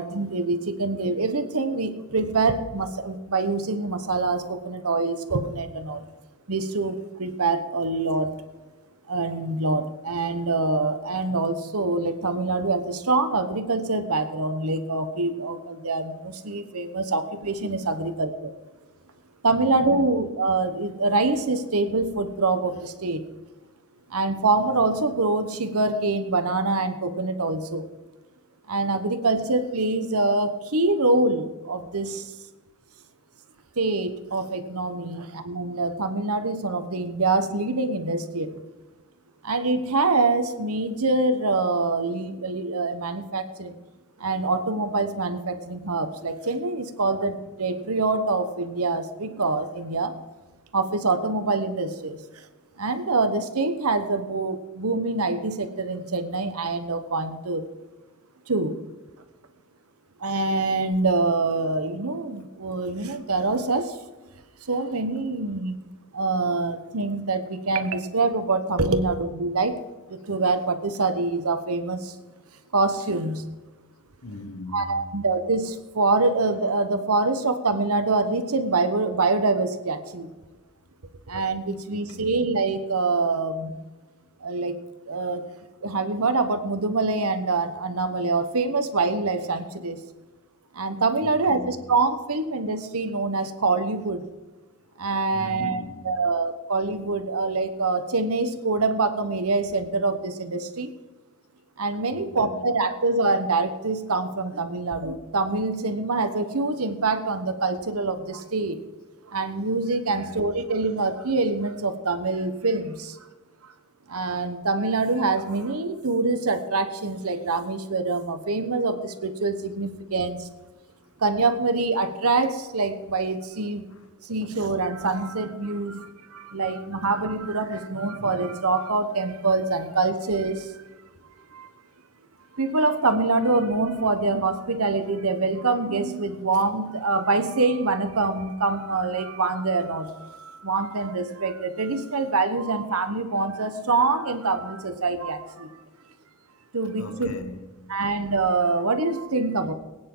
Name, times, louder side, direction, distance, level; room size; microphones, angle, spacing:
voice 1, 0.0-6.0 6.5-8.3 9.1-18.5 19.4-23.2 24.1-27.8 28.7-32.3 33.8-38.6 39.4-43.8 44.2-50.2 50.7-52.2 52.8-57.7 58.5-58.8 60.2-64.0 64.7-65.8 66.1-69.8 70.1-72.1 72.7-73.5 74.7-80.3 81.3-83.8 84.4-84.8 85.1-85.4 85.8-90.0 90.7-94.2 95.0-100.9 101.8-108.8 109.3-113.2 114.1-120.5 121.2-123.9 124.2-130.8 131.5-131.7 132.5-145.7 146.7-147.3 147.9-149.7, right 3 dB, 85° right, 1.2 m, -25 dB
voice 2, 19.5-20.3 74.2-75.2 81.9-82.4 91.2-91.8 95.3-96.4 102.1-102.8 110.1-110.5 126.4-126.5 147.0-148.0, left 2 dB, 70° left, 1.1 m, -40 dB
22.0 x 9.3 x 3.9 m
head